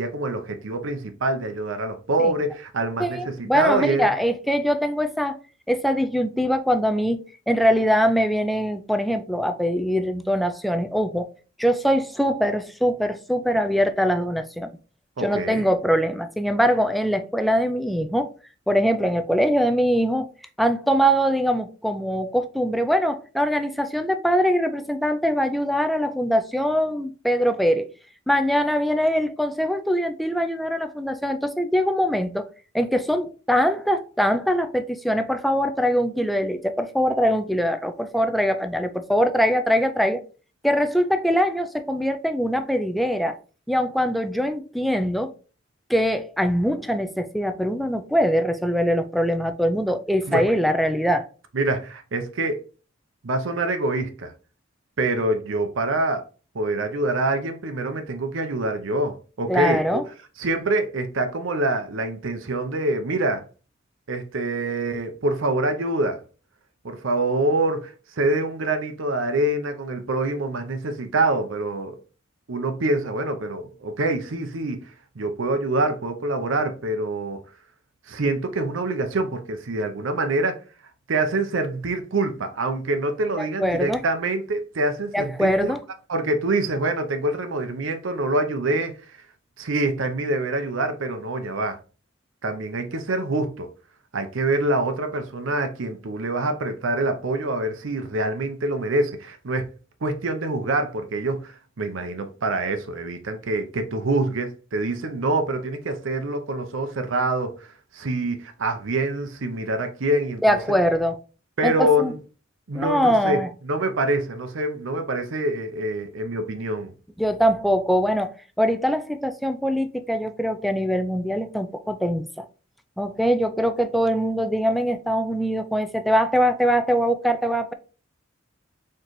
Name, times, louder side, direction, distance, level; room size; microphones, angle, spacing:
voice 1, 0.0-4.1 15.2-15.6 50.3-50.4 51.5-52.6 53.2-54.3 55.0-56.2 56.5-60.0 60.4-63.4 64.1-66.2 66.8-67.9 68.2-72.0 72.5-74.9 75.2-77.4 78.1-80.6 81.1-85.7 86.1-88.9 89.6-91.8 92.4-93.7 94.1-99.7 100.0-110.6 111.6-112.1 112.7-116.9, right 2 dB, 75° right, 0.7 m, -25 dB
voice 2, 3.0-5.4 5.7-11.3 11.6-14.7 15.2-18.3 18.7-20.3 20.6-27.9 28.3-32.5 32.7-40.2 40.6-43.4 43.7-45.3 45.9-51.3 59.5-60.0 83.4-84.0 85.1-85.8 110.4-111.2 111.6-112.1 112.7-113.5 117.2-122.2 123.0-127.7, equal, ahead, 0.4 m, -22 dB
4.4 x 3.8 x 3.1 m
head